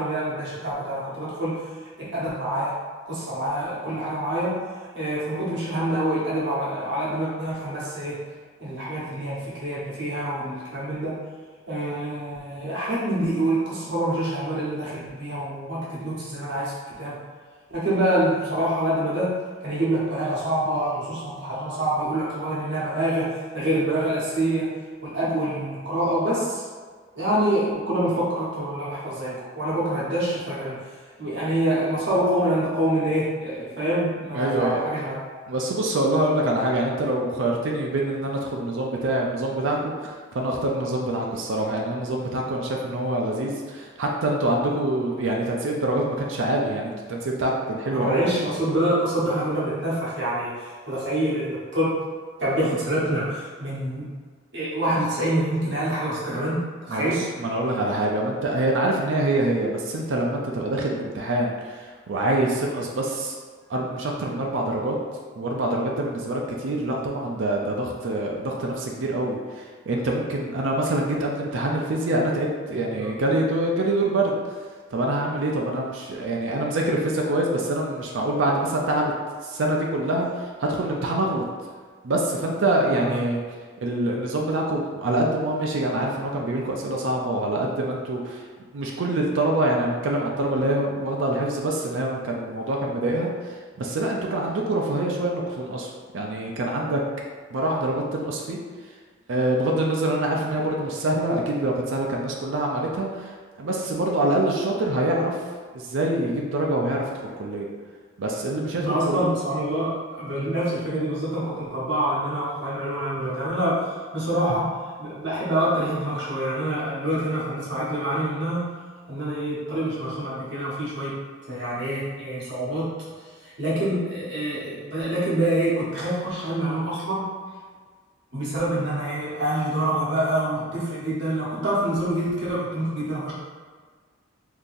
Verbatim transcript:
الداش بتاعتك، انا كنت بدخل الادب معايا، قصه معايا، كل حاجه معايا. آه، فما كنتش شايل هم قوي الادب على على قد ما أنا بفهم بس ايه الحاجات اللي هي الفكريه اللي فيها والكلام من ده. آه، حاجات من دي، والقصه طبعا مش هعمل الا داخل بيها وبكتب نوتس زي ما انا عايز في الكتاب. لكن بقى بصراحه على قد ما ده كان يجيب لك بلاغه صعبه، نصوص متحرره صعبه، يقول لك والله انها بلاغه ده غير البلاغه الاساسيه والادب والقراءه بس. يعني كنا بنفكر اكتر ولا بحفظ زيكم، وانا بكره الدش فكان يعني هي مسار قوم عند قوم ايه، فاهم؟ ايوه. حاجه شبه. بس بص والله اقول لك على حاجه، يعني انت لو خيرتني بين ان انا ادخل النظام بتاعي والنظام بتاعكم، فانا اختار النظام بتاعكم الصراحه. يعني النظام بتاعكم انا شايف ان هو لذيذ، حتى انتوا عندكم يعني تنسيق الدرجات ما كانش عالي، يعني انتوا التنسيق بتاعكم كان حلو قوي. معلش قصاد ده قصاد ده احنا كنا بنتنفخ، يعني متخيل ان الطب كان بياخد سنتنا من واحد وتسعين يمكن اقل حاجه بس كمان، تخيل. بص، ما انا اقول لك على حاجه، ما انت هي انا عارف ان هي هي هي بس انت لما انت تبقى داخل الامتحان وعايز تنقص بس أر- مش اكتر من اربع درجات، واربع درجات ده بالنسبه لك كتير، لا طبعا ده ده ضغط ضغط نفسي كبير قوي. انت ممكن، انا مثلا جيت قبل امتحان الفيزياء انا تعبت، يعني جالي دور جالي دور برد. طب انا هعمل ايه؟ طب انا مش يعني انا مذاكر الفيزياء كويس، بس انا مش معقول بعد مثلا تعب السنه دي كلها هدخل الامتحان اغلط. بس فانت يعني النظام بتاعكم على قد ما هو ماشي، انا عارف ان هو كان بيجيب لكم اسئله صعبه، وعلى قد ما انتوا مش كل الطلبه، يعني انا بتكلم عن الطلبه اللي هي واخده على الحفظ بس، اللي هي كان الموضوع كان مضايقها. بس لا، انتوا كان عندكم رفاهيه شويه انكم تنقصوا، يعني كان عندك براح درجات تنقص فيه. آه، بغض النظر انا عارف ان هي برضه مش سهله، اكيد لو كانت سهله كان الناس كلها عملتها، بس برضه على الاقل الشاطر هيعرف ازاي يجيب درجه وهيعرف يدخل الكليه. بس اللي مش انا هيدخل اصلا سبحان الله بنفس الفكره دي بالظبط انا كنت مطبقها ان انا اخد علم علوم علوم دلوقتي. يعني انا بصراحه بحب اوقات الدماغ شويه. يعني انا دلوقتي انا في الناس اللي بعاني منها ان انا ايه الطريق مش مرسوم قبل كده وفي شويه يعني ايه إيه صعوبات. لكن آه، آه، لكن بقى ايه كنت خايف اخش علم علوم اصلا بسبب ان انا ايه اقل درجه بقى وبتفرق جدا. لو كنت اعرف النظام الجديد كده كنت ممكن جدا اخش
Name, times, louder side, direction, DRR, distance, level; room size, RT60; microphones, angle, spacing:
voice 1, 0.0-1.6 2.0-2.8 3.1-8.2 8.6-11.2 11.7-17.2 17.7-24.7 25.0-26.6 27.1-30.8 31.2-35.2 47.9-52.0 52.4-54.1 54.5-57.2 72.7-73.1 82.9-83.1 108.8-118.7 119.1-121.2 121.5-122.9 123.4-127.3 128.3-133.3, right 1 dB, 70° right, -8 dB, 1.1 m, -26 dB
voice 2, 34.3-34.8 35.5-48.2 56.9-63.3 63.7-65.0 65.4-74.4 74.9-79.1 79.4-81.4 82.0-83.4 83.8-88.4 88.7-97.0 97.5-98.6 99.3-105.4 105.7-107.7 108.2-109.2 110.3-110.5, right 1 dB, 85° right, -1 dB, 0.5 m, -25 dB
3.8 x 2.8 x 2.5 m, 1.5 s
head